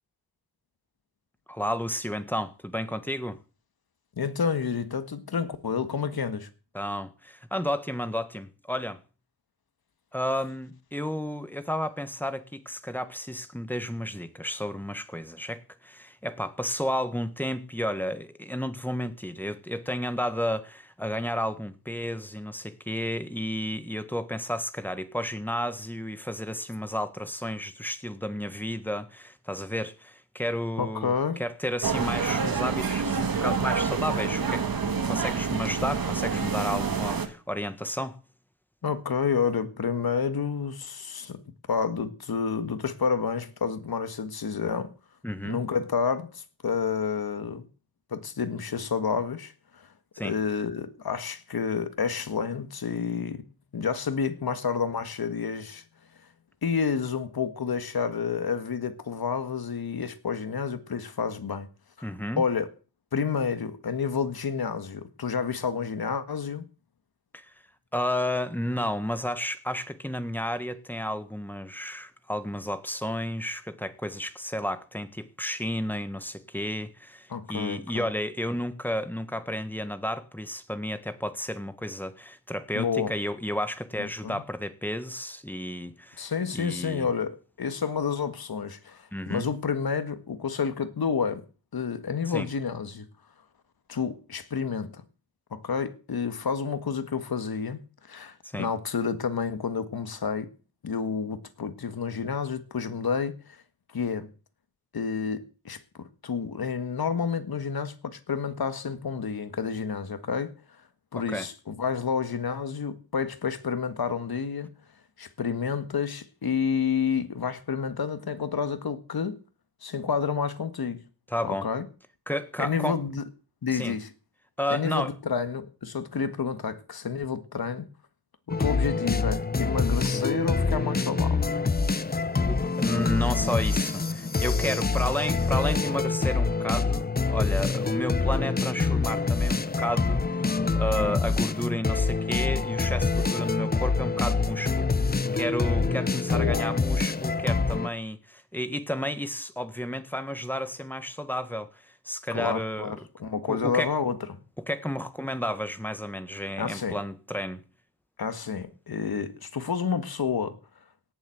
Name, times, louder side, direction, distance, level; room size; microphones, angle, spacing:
voice 1, 1.5-3.4 6.7-9.0 10.1-31.1 31.4-34.6 35.1-38.2 45.2-45.6 50.1-50.3 62.0-62.4 67.3-67.5 67.9-87.1 89.1-89.5 92.3-92.5 98.4-98.7 111.1-111.5 121.3-121.7 122.3-123.0 123.7-124.0 124.6-125.1 132.3-144.9 145.3-153.0 153.5-153.9 154.7-157.6, equal, 5° left, 1.7 m, -32 dB
voice 2, 4.2-6.5 30.8-31.4 38.8-44.9 45.4-47.7 48.1-49.9 50.2-53.4 53.7-55.8 56.6-61.7 62.4-62.7 63.1-66.6 77.3-78.1 82.7-83.1 84.0-84.4 86.2-91.4 91.7-93.1 93.9-95.0 95.5-97.8 98.1-100.5 100.8-103.6 103.9-104.3 104.9-110.5 111.1-114.7 115.2-119.4 119.8-121.0 121.4-121.9 122.6-123.2 123.6-124.1 124.7-127.9 128.5-131.5 145.8-146.6 152.3-154.2 156.6-157.0 158.2-160.6, left 6 dB, 75° left, 1.8 m, -29 dB
sound 1, 31.8-37.3, right 5 dB, 65° right, 1.9 m, -27 dB
sound 2, 128.5-147.9, left 4 dB, 25° left, 0.8 m, -26 dB
17.5 x 7.6 x 7.9 m
wide cardioid pair, 85°, 37 cm